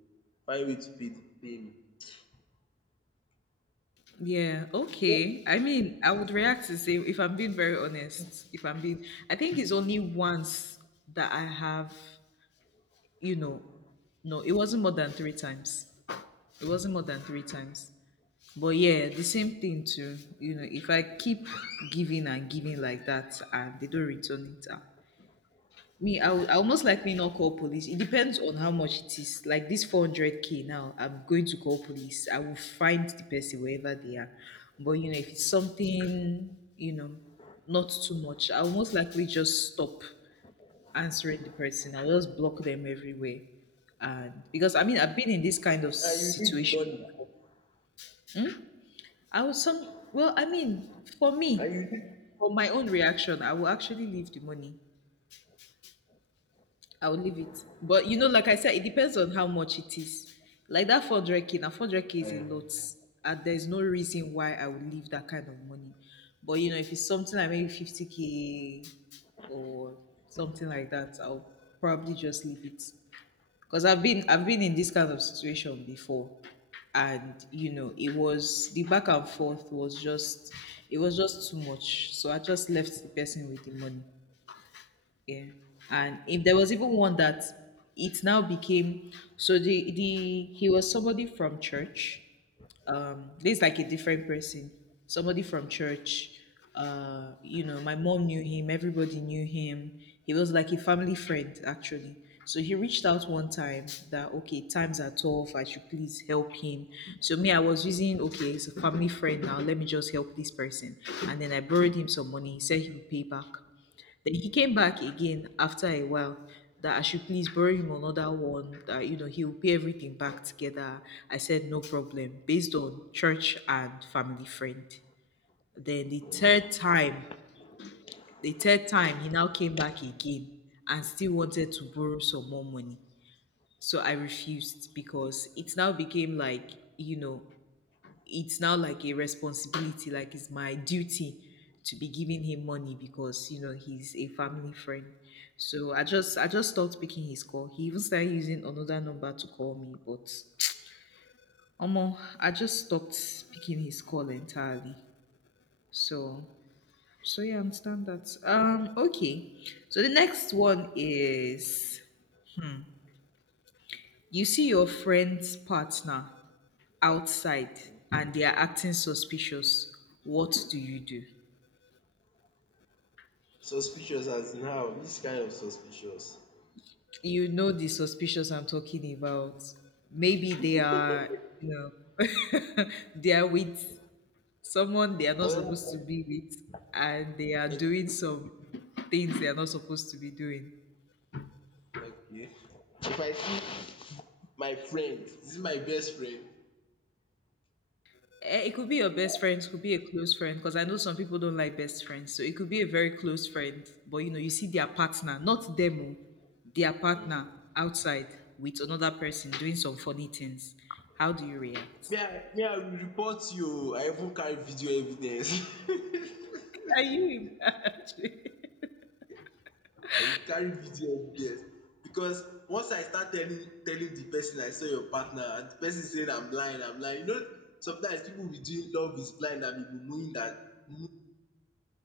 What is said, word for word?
Find way to pay the pay me. Yeah, okay. I mean, I would react the same if I'm being very honest. If I'm being, I think it's only once that I have, you know, no, it wasn't more than three times. It wasn't more than three times. But yeah, the same thing too. You know, if I keep giving and giving like that and they don't return it, ah, me, I would I would most likely not call police. It depends on how much it is. Like this four hundred k now, I'm going to call police. I will find the person wherever they are. But you know, if it's something, you know, not too much, I will most likely just stop answering the person. I'll just block them everywhere. And because I mean, I've been in this kind of And you receive the situation money. before. I was some, well, I mean, for And me, you for my own reaction, I will actually leave the money. I will leave it. But you know, like I said, it depends on how much it is. Like that four hundred k, now four hundred k is a lot. And there's no reason why I would leave that kind of money. But you know, if it's something like maybe fifty k or something like that, I'll probably just leave it. Because I've been I've been in this kind of situation before. And you know, it was the back and forth was just it was just too much. So I just left the person with the money. Yeah. And if there was even one that it now became so the the he was somebody from church. Um, this is like a different person. Somebody from church. Uh, you know, my mom knew him, everybody knew him. He was like a family friend actually. So he reached out one time that okay, times are tough, I should please help him. So me, I was using okay, it's a family friend now, let me just help this person. And then I borrowed him some money, he said he would pay back. Then he came back again after a while that I should please borrow him another one, that you know he'll pay everything back together. I said no problem, based on church and family friend. Then the third time, the third time he now came back again and still wanted to borrow some more money. So I refused because it now became like, you know, it's now like a responsibility, like it's my duty to be giving him money because you know he's a family friend. So I just I just stopped picking his call. He even started using another number to call me, but Omo, I just stopped picking his call entirely. So so yeah, I understand that. Um okay. So the next one is you see your friend's partner outside and they are acting suspicious. What do you do? suspicious as in how? This kind of suspicious. You know the suspicious I'm talking about. Maybe they are, you know, they are with someone they are not supposed to Well, be with, and they are doing some things they are not supposed to be doing. okay. If I see my friend, this is my best friend. Eh, It could be your best friend, it could be a close friend, because I know some people don't like best friends. So it could be a very close friend, but you know, you see their partner, not them, oh, their partner outside with another person doing some funny things. How do you react? Me, I, me, I will report you. I even carry video evidence. Are you imagine? I will carry video evidence. Because once I start telling telling the person I saw your partner and the person saying I'm lying, I'm lying. You know, sometimes people will be doing love is blind and be muing that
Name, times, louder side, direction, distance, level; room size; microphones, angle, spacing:
voice 1, 0.5-1.7 2.0-2.2 5.1-5.2 8.2-8.3 37.4-37.6 38.3-38.4 40.6-41.0 41.4-41.6 46.0-47.1 51.6-52.1 57.4-57.9 62.2-62.5 69.4-69.7 70.4-70.5 126.2-126.4 127.6-128.7 173.6-176.4 180.6-181.4 185.4-186.0 187.7-187.8 192.0-194.2 194.6-196.5 199.2-199.4 207.2-207.3 212.1-216.9 219.3-219.4 220.1-221.7 222.0-227.5 227.8-230.6 230.9-231.1, left 2 dB, 30° left, 1.1 m, -36 dB
voice 2, 4.2-10.8 11.2-12.2 13.2-13.6 14.2-15.8 16.1-16.3 16.6-17.8 18.6-24.8 26.0-37.2 37.7-40.1 40.9-43.4 44.0-46.8 48.0-48.6 49.3-49.9 50.1-50.8 51.2-51.6 52.4-54.7 57.0-57.5 57.8-60.3 60.7-62.9 63.2-69.2 69.5-70.0 70.4-71.4 71.8-73.2 73.7-84.0 84.5-84.8 85.3-85.5 85.8-87.5 88.0-92.2 92.9-94.7 95.1-96.3 96.7-99.9 100.3-102.1 102.5-113.5 114.3-124.8 125.8-127.2 127.8-128.0 128.4-130.5 130.9-133.0 133.8-136.6 137.0-137.4 138.0-141.3 141.8-151.0 151.8-155.0 155.9-156.5 157.2-162.0 162.6-162.8 163.9-164.0 164.3-166.3 167.0-169.9 170.3-171.2 177.1-179.7 180.1-181.3 181.6-181.9 182.2-183.7 184.7-186.4 186.9-190.7 191.3-191.5 191.9-192.1 194.1-194.2 198.4-206.1 206.8-207.5 207.7-208.3 208.6-210.6 211.2-211.9 216.9-218.3 219.4-219.5 220.0-220.4, left 4 dB, 70° left, 0.6 m, -30 dB
25.0 x 19.0 x 5.6 m
head